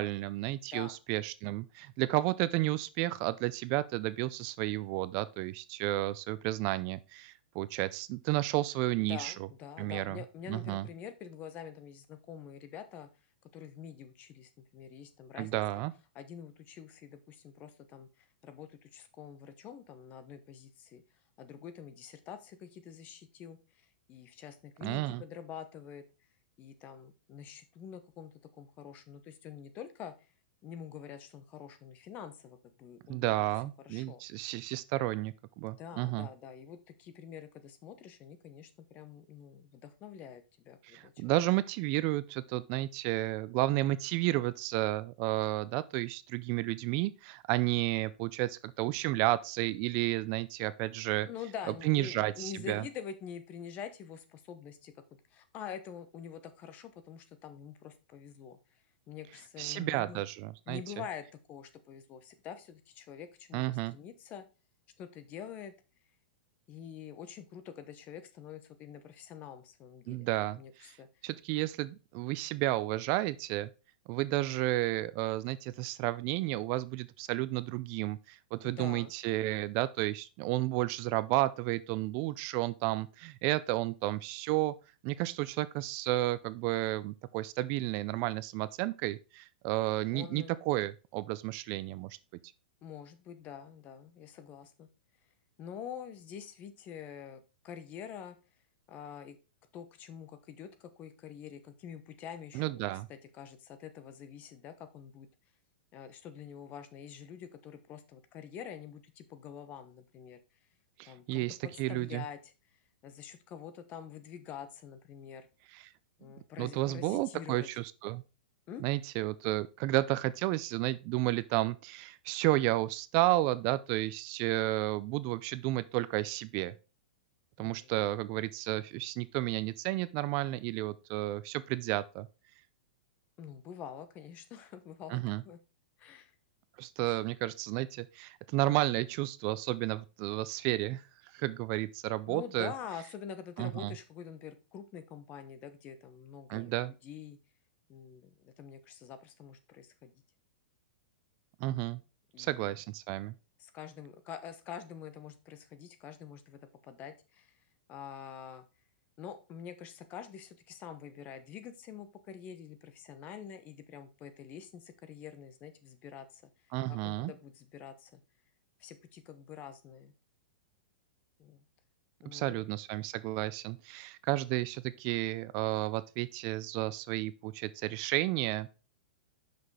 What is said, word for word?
Правильным, найти Да. успешным. Для кого-то это не успех, а для тебя ты добился своего, да, то есть, э, своё признание, получается. Ты нашел свою Да, нишу, к да, да. У примеру. меня у меня, например, Мгм. пример перед глазами, там есть знакомые ребята, которые в МИДе учились, например. Есть там разница. Да. Один вот учился и, допустим, просто там работает участковым врачом там на одной позиции, а другой там и диссертации какие-то защитил, и в частной клинике М. подрабатывает, и там на счету на каком-то таком хорошем. Ну, то есть он не только ему говорят, что он хороший, он и финансово как бы у него всё Да, хорошо. видите, все всесторонне как бы. Да, Мгм. да, да. И вот такие примеры, когда смотришь, они, конечно, прям, ну, вдохновляют тебя, когда Даже человек мотивируют. Это вот, знаете, главное мотивироваться, э, да, то есть другими людьми, а не, получается, как-то ущемляться или, знаете, опять же, Ну да, э, не принижать не себя. завидовать, не принижать его способности, как вот: "А, это у у него так хорошо, потому что там ему просто повезло". Мне кажется, не Себя не даже, не знаете. бывает такого, что повезло. Всегда всё-таки человек к чему-то Мгм. стремится, что-то делает. И очень круто, когда человек становится вот именно профессионалом в своем деле. Да. Мне кажется Всё-таки, если вы себя уважаете, вы даже, э, знаете, это сравнение у вас будет абсолютно другим. Вот вы Да. думаете, да, то есть он больше зарабатывает, он лучше, он там это, он там сё. Мне кажется, у человека с, э, как бы такой стабильной, нормальной самооценкой, э, не не Он такой образ мышления может быть. Может быть, да, да, я согласна. Но здесь, видите, карьера, а, и кто к чему как идет, к какой карьере, какими путями еще, Ну мне, да. кстати, кажется, от этого зависит, да, как он будет, э, что для него важно. Есть же люди, которые просто вот карьерой, они будут идти по головам, например, там кого-то Есть такие люди. подставлять, за счет кого-то там выдвигаться, например, м, Ну вот парази у вас бывало такое паразитировать. чувство? М? Знаете, вот, э, когда-то хотелось, знаете, думали там: "Всё, я устала, да, то есть, э, буду вообще думать только о себе, потому что, как говорится, вс никто меня не ценит нормально или вот, э, всё предвзято". Ну, бывало, конечно, бывало Мгм. такое. Просто, мне кажется, знаете, это нормальное чувство, особенно вот в сфере, как говорится, Ну работы. да, особенно когда ты Мгм. работаешь в какой-то, например, крупной компании, да, где там много М-да. людей, м, это, мне кажется, запросто может происходить. Мгм. И Согласен с вами. с каждым ка с каждым это может происходить, каждый может в это попадать. А, но мне кажется, каждый всё-таки сам выбирает, двигаться ему по карьере или профессионально, или прям по этой лестнице карьерной, знаете, взбираться. Как он Мгм. туда будет взбираться? Все пути как бы разные. Вот. Ну Абсолютно с вами согласен. Каждый всё-таки, э, в ответе за свои, получается, решения.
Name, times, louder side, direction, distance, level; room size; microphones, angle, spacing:
voice 1, 0.0-9.3 9.8-10.2 10.5-10.9 15.4-15.9 24.8-25.2 33.1-36.3 40.9-51.3 51.8-52.8 59.6-60.8 63.5-63.9 70.1-70.9 71.2-73.7 74.1-84.7 85.0-92.2 102.5-103.1 111.0-112.2 116.6-118.2 118.8-126.7 127.6-132.3 135.1-135.4 136.8-141.0 141.3-142.7 143.6-143.9 146.5-146.9 151.6-152.0 152.4-153.3 166.7-167.3 172.3-178.7, right 18 dB, 40° right, 0.4 m, -32 dB
voice 2, 9.0-13.1 13.5-15.8 16.1-21.0 21.4-26.0 26.6-30.1 30.6-33.5 33.8-34.2 35.8-41.5 51.2-60.2 60.7-64.4 65.0-65.7 66.7-70.3 70.6-71.1 78.6-79.1 90.1-90.5 92.8-94.9 95.6-98.4 98.9-99.4 99.7-105.3 105.9-110.4 111.1-112.5 113.0-115.5 116.2-117.7 118.7-118.8 127.6-127.9 133.4-135.6 136.0-136.3 137.0-137.2 142.3-146.7 147.0-147.4 147.9-150.1 152.3-152.7 153.6-157.6 157.9-158.6 159.2-166.5 166.9-168.2 168.8-170.1 171.4-171.6 172.2-172.6, left 8 dB, 30° left, 1.0 m, -46 dB
6.0 x 5.3 x 4.8 m
hypercardioid pair, 135°, 5 cm